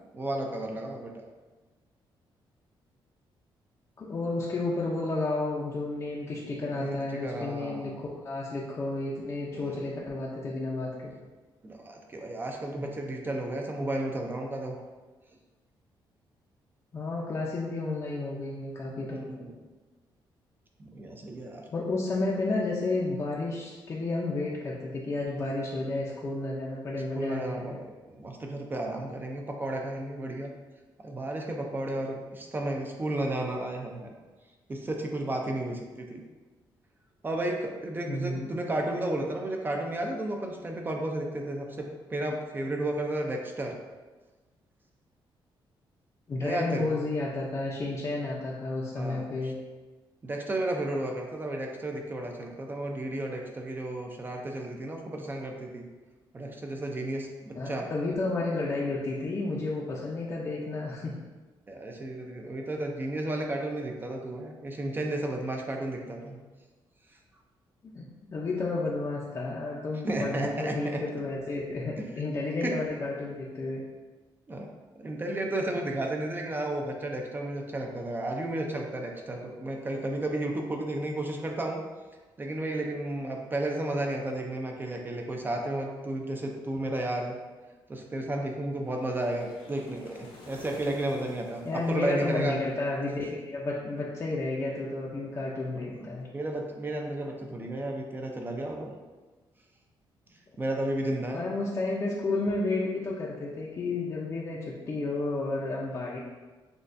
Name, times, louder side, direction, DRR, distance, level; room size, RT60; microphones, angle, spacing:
voice 1, 0.1-1.1 6.8-8.0 9.5-9.8 11.6-14.8 19.1-19.5 20.8-21.6 25.8-26.0 26.9-27.9 28.1-30.5 31.0-34.1 34.7-36.2 37.2-43.8 46.4-47.0 48.9-49.5 50.2-55.9 56.3-57.9 61.7-66.4 70.1-71.0 71.5-71.6 72.0-72.1 72.6-72.8 74.5-81.8 82.4-87.4 87.9-92.6 95.7-99.0 100.6-101.4, right 1 dB, 25° right, 1 dB, 0.5 m, -33 dB
voice 2, 4.0-11.1 12.8-12.9 16.9-19.2 21.7-27.8 38.1-38.5 46.3-49.6 57.5-61.1 67.8-73.8 91.6-96.3 101.3-106.2, left 2 dB, 35° left, -5 dB, 0.5 m, -31 dB
Magic Wings - Soft, 88.9-93.2, left 2 dB, 85° left, 1.0 m, -50 dB
6.3 x 2.3 x 2.6 m, 1.3 s
cardioid pair, 135°, 9 cm